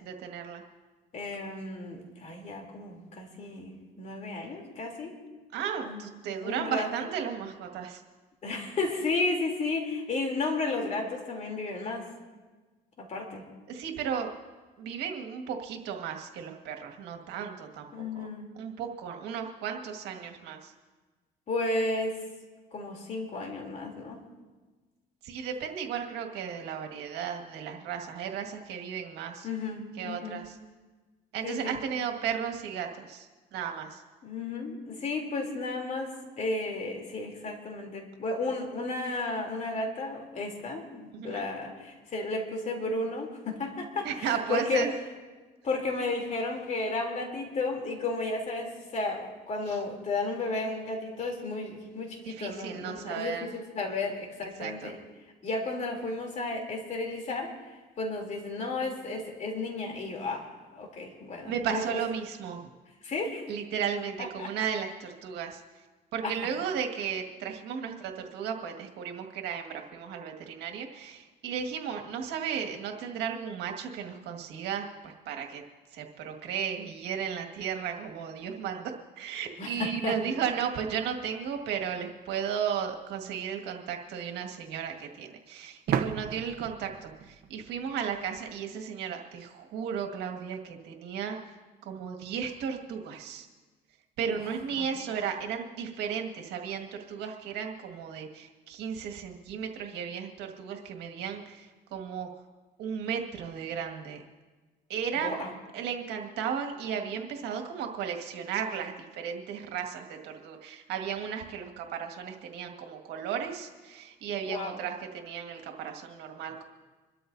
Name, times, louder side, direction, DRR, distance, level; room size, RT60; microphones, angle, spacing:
voice 1, 0.0-0.6 5.5-8.0 13.7-14.3 14.8-18.3 18.6-20.7 25.2-29.5 30.0-30.6 31.3-34.0 41.1-41.5 44.0-44.9 49.7-49.8 52.2-53.5 54.6-54.9 61.4-62.7 63.5-65.6 66.1-75.6 75.9-91.4 91.8-93.5 94.2-102.3 102.8-104.2 104.9-105.4 105.7-116.6, right 7 dB, 85° right, 3 dB, 1.9 m, -35 dB
voice 2, 1.1-5.1 5.8-6.1 6.4-6.9 8.4-12.1 13.0-13.5 17.9-18.5 21.5-22.2 22.7-24.2 29.4-30.4 31.4-31.8 34.2-44.9 45.6-55.0 55.4-62.0 63.0-63.5 64.4-64.5 66.2-66.3 79.6-80.2 94.3-94.4 94.8-94.9 105.2-105.5 114.5-114.8, left 3 dB, 45° left, 1 dB, 3.3 m, -33 dB
sound 1, 82.9-83.0 85.9-88.5, right 9 dB, 60° right, 1.0 m, -34 dB
27.0 x 13.5 x 2.7 m, 1.3 s
cardioid pair, 110°, 17 cm